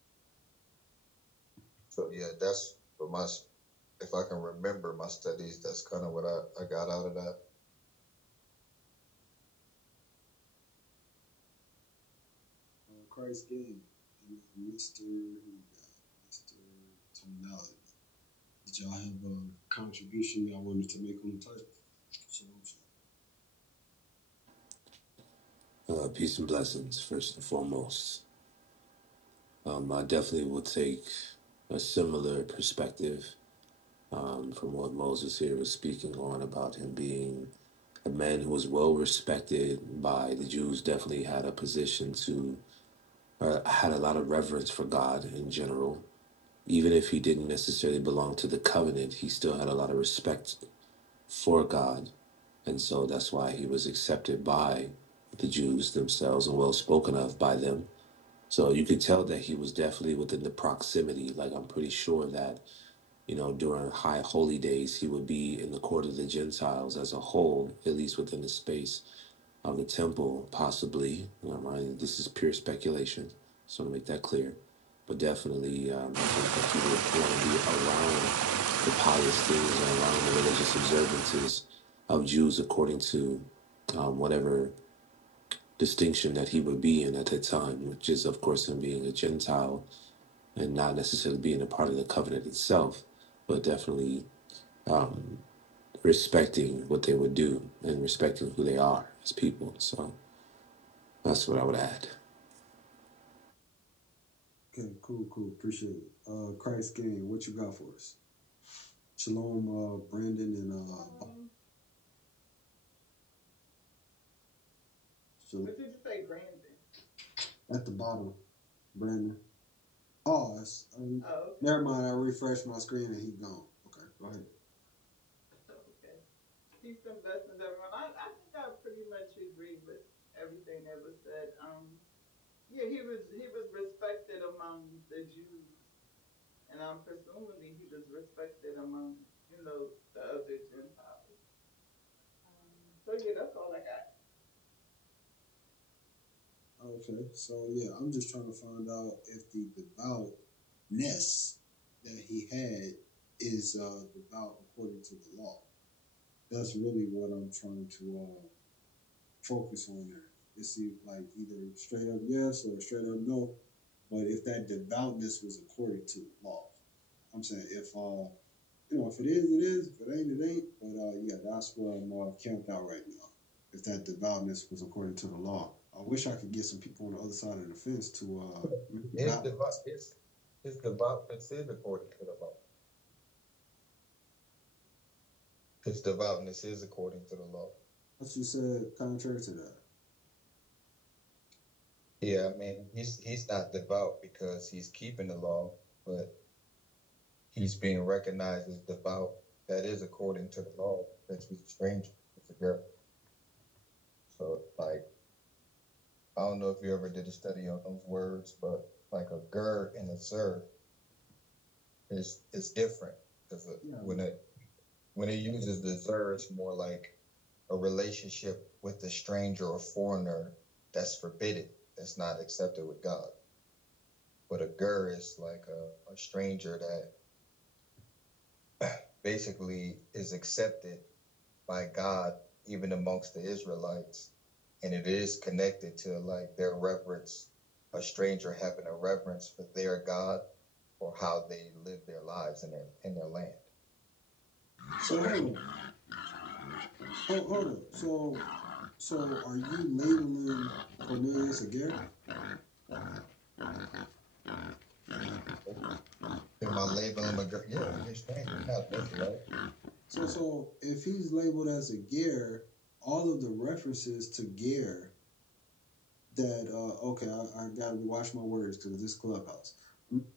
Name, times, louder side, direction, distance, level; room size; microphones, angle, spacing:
voice 1, 2.0-2.7 3.0-3.4 4.0-7.3 178.6-178.8 179.1-180.1 180.6-182.5 185.8-187.7 192.2-195.7 196.1-196.3 197.5-199.3 199.7-202.1 202.6-202.8 204.4-205.0 206.4-208.8 209.1-210.6 212.1-213.1 213.5-214.3 215.2-217.0 217.7-218.6 218.8-220.5 220.9-221.6 222.0-223.3 224.5-227.1 228.8-231.0 231.7-232.3 232.7-234.3 234.8-237.4 237.9-240.4 241.0-243.5 245.0-245.3 255.7-255.8 256.6-259.4, right 1 dB, 5° left, 0.9 m, -37 dB
voice 2, 12.9-13.8 14.2-15.6 16.6-16.9 17.2-17.7 18.7-21.6 22.3-22.6 104.7-108.1 108.6-108.9 109.2-111.2 115.5-115.7 116.9-118.3 118.9-119.4 120.2-121.2 121.6-123.6 123.9-124.5 146.8-150.3 150.9-151.5 152.0-152.9 153.4-155.6 156.5-158.5 159.4-160.3 160.6-163.5 164.1-166.6 167.3-168.3 168.9-173.3 173.8-178.7 179.1-179.4 188.2-189.7 213.8-214.2 245.0-245.6 247.3-248.4 249.0-250.7 251.0-251.9 260.1-262.6 263.0-265.1 266.3-270.2, left 1 dB, 30° left, 0.9 m, -37 dB
voice 3, 25.9-28.2 29.6-31.3 31.7-33.3 34.1-37.5 38.0-42.6 43.4-46.0 46.7-50.6 51.3-52.1 52.6-54.9 55.4-57.9 58.5-62.9 63.3-69.3 69.6-73.3 73.7-74.6 75.1-81.8 82.1-83.5 83.9-84.7 85.8-90.1 90.6-93.0 93.5-95.4 95.9-100.2 101.2-102.2, right 4 dB, 30° right, 0.5 m, -31 dB
sound 1, 76.1-81.5, right 9 dB, 85° right, 0.4 m, -30 dB
voice 4, 110.8-111.5 115.6-116.8 121.2-121.7 125.7-126.2 126.7-130.0 130.3-132.0 132.7-135.8 136.7-139.9 140.1-141.2 142.4-144.0, left 2 dB, 85° left, 3.2 m, -44 dB
sound 2, 244.8-252.6 252.9-253.3 253.6-254.2 254.4-260.4, left 7 dB, 45° left, 0.4 m, -41 dB
6.8 x 4.6 x 3.6 m
head